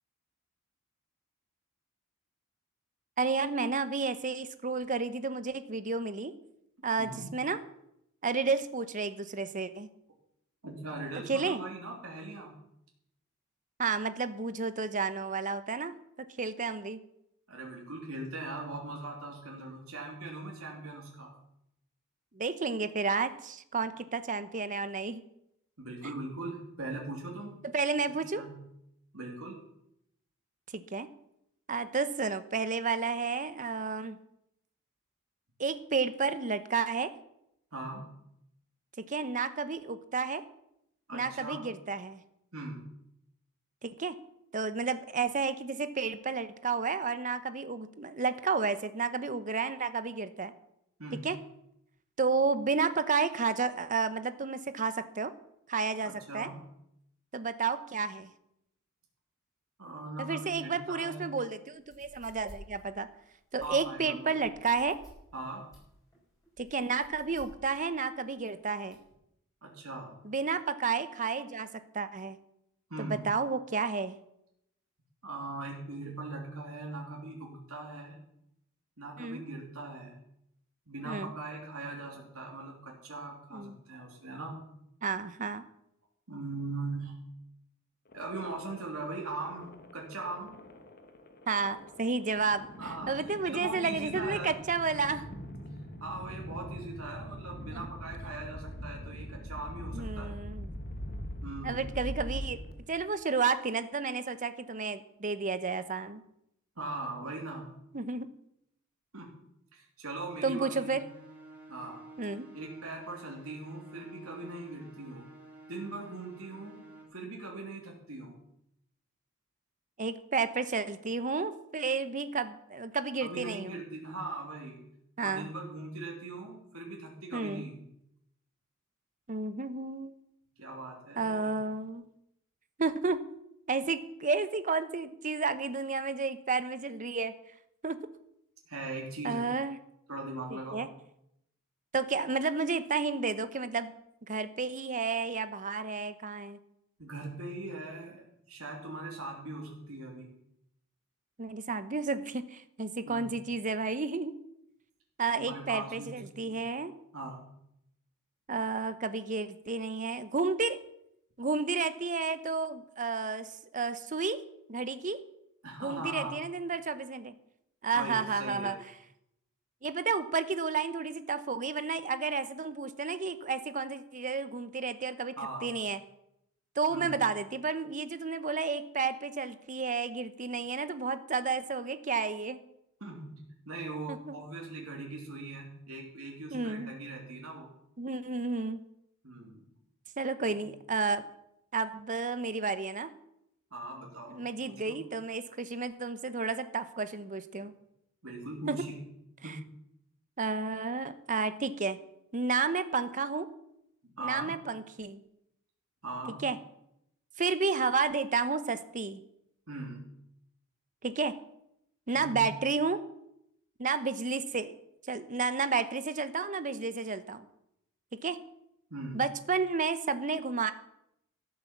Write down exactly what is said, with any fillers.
अरे यार, मैं ना अभी ऐसे ही स्क्रॉल कर रही थी तो मुझे एक वीडियो मिली अ, हम्म। जिसमें ना रिडल्स पूछ रहे एक दूसरे से। अच्छा, तो रिडल्स खेलें? मतलब वही ना, पहेलियां। हाँ, मतलब बूझो तो जानो वाला होता है ना। तो खेलते हैं हम भी। अरे बिल्कुल खेलते हैं यार, बहुत मजा आता है उसके अंदर तो। चैंपियन हूँ मैं, चैंपियन उसका। देख लेंगे फिर आज कौन कितना चैंपियन है और नहीं। बिल्कुल बिल्कुल, पहले पूछो तुम। तो पहले मैं देखते पूछूं? क्या। बिल्कुल। ठीक है। अ, तो सुनो, पहले वाला है। अ, एक पेड़ पर लटका है। हाँ। ठीक है, ना कभी उगता है ना अच्छा। कभी गिरता है। हम्म। ठीक है। तो मतलब ऐसा है कि जैसे पेड़ पर लटका हुआ है और ना कभी उग लटका हुआ है, ऐसे ना कभी उग रहा है ना कभी गिरता है। ठीक है। हम्म। तो बिना पकाए खा जा अ, मतलब तुम इसे खा सकते हो, खाया जा अच्छा। सकता है। तो बताओ क्या है। आ, ना मैं फिर कभी से एक बार गिरता पूरे है। उसमें बोल देती हूँ, तुम्हें समझ आ जाए क्या पता। तो हाँ हाँ, एक एक बार पेड़ पर बोलो। लटका है। हाँ। ठीक है, ना कभी उगता है ना कभी गिरता है। अच्छा। बिना पकाए खाए जा सकता है। तो हम्म। बताओ वो क्या है। आ, एक पेड़ पर लटका है, ना कभी उगता है ना कभी हम्म। गिरता है। बिना हम्म। पकाए खाया जा सकता है, मतलब कच्चा खा हम्म। सकते हैं उसे, है ना। हाँ हाँ। हम्म, अभी मौसम चल रहा है भाई, आम। कच्चा आम। हाँ, सही जवाब। हाँ, अब तो ये तो मुझे ऐसा बहुत लगा इजी जैसे था तुमने यार। कच्चा बोला। हाँ, वो ये बहुत इजी था यार, मतलब बिना पकाए खाया जा सकता है तो ये कच्चा आम ही हो सकता है। हम्म। बट हम्म। कभी कभी, चलो वो शुरुआत थी ना तो मैंने सोचा कि तुम्हें दे दिया जाए आसान। हाँ वही ना। हम्म, चलो मेरी तुम पूछो बारी। फिर। हाँ। हम्म। एक पैर पर चलती हूँ फिर भी कभी नहीं गिरती हूँ। दिन भर घूमती हूँ फिर भी कभी नहीं थकती हूँ। एक पैर पर चलती हूँ फिर भी कब कभी कभी गिरती नहीं नहीं हूँ। गिरती, हाँ वही। और दिन भर हाँ। घूमती रहती हूँ फिर भी थकती कभी हम्म। नहीं हूँ। हम्म। क्या बात है। ऐसी ऐसी कौन सी चीज आ गई दुनिया में जो एक पैर में चल रही है? है, एक अ, चीज है। थोड़ा दिमाग ठीक लगाओ। है। तो क्या मतलब, मुझे इतना हिंट दे दो कि मतलब घर पे ही है या बाहर है, कहाँ है? घर पे ही है। शायद तुम्हारे साथ भी हो सकती है अभी। मेरे साथ भी हो सकती है? ऐसी कौन सी हम्म। चीज है भाई? अ, तुम्हारे एक पैर पास पे भी हो चलती सकती है। है। हाँ। अ, कभी गिरती नहीं है, घूमती घूमती रहती है तो अ, स- अ, सुई, घड़ी की। हाँ घूमती रहती है ना हाँ, दिन भर चौबीस घंटे। आ हा वही हा हा सही है। हा। ये पता है, ऊपर की दो लाइन थोड़ी सी टफ हो गई, वरना अगर ऐसे तुम पूछते ना कि ऐसी कौन सी चीज है जो घूमती रहती है और कभी थकती हाँ। नहीं है, तो मैं हम्म। बता देती। पर ये जो तुमने बोला एक पैर पे चलती है गिरती नहीं है ना, तो बहुत ज्यादा ऐसे हो गया, क्या है ये? हम्म, नहीं वो ऑब्वियसली घड़ी की सुई है। एक एक ही उस पे हम्म। टंगी रहती है ना वो। हम्म। हम्म। हम्म। हम्म। चलो कोई नहीं। अ, अब मेरी बारी है ना। हाँ बताओ। मैं जीत पूछो। गई तो मैं इस खुशी में तुमसे थोड़ा सा टफ क्वेश्चन पूछती हूँ। बिल्कुल पूछिए। हम्म। अ, अ, ठीक है। ना मैं पंखा हूँ ना मैं हाँ। पंखी। ठीक है। हाँ। फिर भी हवा देता हूँ सस्ती। हम्म। ठीक है। ना हम्म। बैटरी हूँ ना बिजली से चल ना ना बैटरी से चलता हूँ ना बिजली से चलता हूँ। ठीक है। हम्म। बचपन में सबने घुमा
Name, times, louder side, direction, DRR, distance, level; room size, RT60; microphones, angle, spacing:
voice 1, 3.2-6.3 6.8-7.6 8.2-9.9 11.3-11.6 13.8-17.0 22.4-25.2 27.7-28.4 30.7-31.1 31.7-34.2 35.6-37.1 39.0-40.4 41.1-42.2 43.8-44.1 44.5-50.5 51.2-51.4 52.2-55.3 55.7-56.5 57.3-58.3 60.2-63.1 63.5-65.0 66.6-69.0 70.2-71.7 71.9-72.4 73.0-74.2 79.2-79.4 81.0-81.3 83.5-83.8 85.0-85.6 91.5-92.7 93.1-95.2 97.7-97.9 99.9-100.7 101.6-102.6 102.9-106.2 107.9-108.3 110.4-111.0 112.2-112.5 120.0-123.8 125.2-125.5 127.3-127.6 129.3-130.1 131.2-132.1 132.8-133.2 133.7-137.3 137.8-138.0 139.2-139.8 140.7-140.9 141.9-143.9 144.3-146.6 151.4-154.3 155.2-156.9 158.5-160.8 161.4-164.4 164.7-165.2 165.8-167.3 167.8-168.8 169.8-175.3 175.6-176.0 176.8-182.6 184.1-184.4 186.5-186.9 188.0-188.8 190.2-191.3 191.7-193.1 194.3-197.7 198.7-198.8 199.4-199.6 200.4-202.0 202.3-203.5 204.2-205.2 206.4-206.6 207.4-209.2 211.0-211.3 212.1-213.0 213.8-214.7 215.1-217.4 218.1-218.4 219.1-220.7, right 4 dB, 35° right, 12 dB, 0.8 m, -31 dB
voice 2, 10.6-12.5 17.5-21.3 25.8-27.6 28.4-28.6 29.1-29.6 37.7-38.1 41.1-41.7 42.5-42.9 51.0-51.3 56.0-56.6 59.8-61.3 63.6-64.4 65.3-65.7 69.6-70.1 72.9-73.2 75.2-78.2 79.0-80.2 80.9-84.6 86.3-87.2 88.1-90.5 92.8-93.2 93.4-94.5 96.0-100.4 101.4-101.9 106.8-107.8 109.1-109.3 109.7-110.9 111.7-112.0 112.5-115.3 115.7-116.8 117.1-118.3 123.2-124.9 125.2-127.8 130.6-131.5 138.7-139.5 140.1-140.8 147.0-150.3 153.1-153.4 155.4-156.6 157.1-157.5 165.6-166.4 167.9-168.8 175.4-175.7 176.9-177.2 183.0-187.7 189.2-189.6 190.5-190.7 193.7-195.0 198.2-199.0 199.4-199.6 204.0-204.6 206.0-206.4 209.7-210.1 212.1-212.5 218.9-219.2, right 2 dB, 80° right, 0 dB, 3.0 m, -40 dB
sound 1, 61.8-69.1, equal, 15° left, 5.8 m, -56 dB
sound 2, 88.1-103.2, equal, 45° left, 1.4 m, -43 dB
sound 3, 110.4-117.0, right 1 dB, 10° right, 3.5 m, -52 dB
13.5 x 8.4 x 7.2 m, 0.77 s
head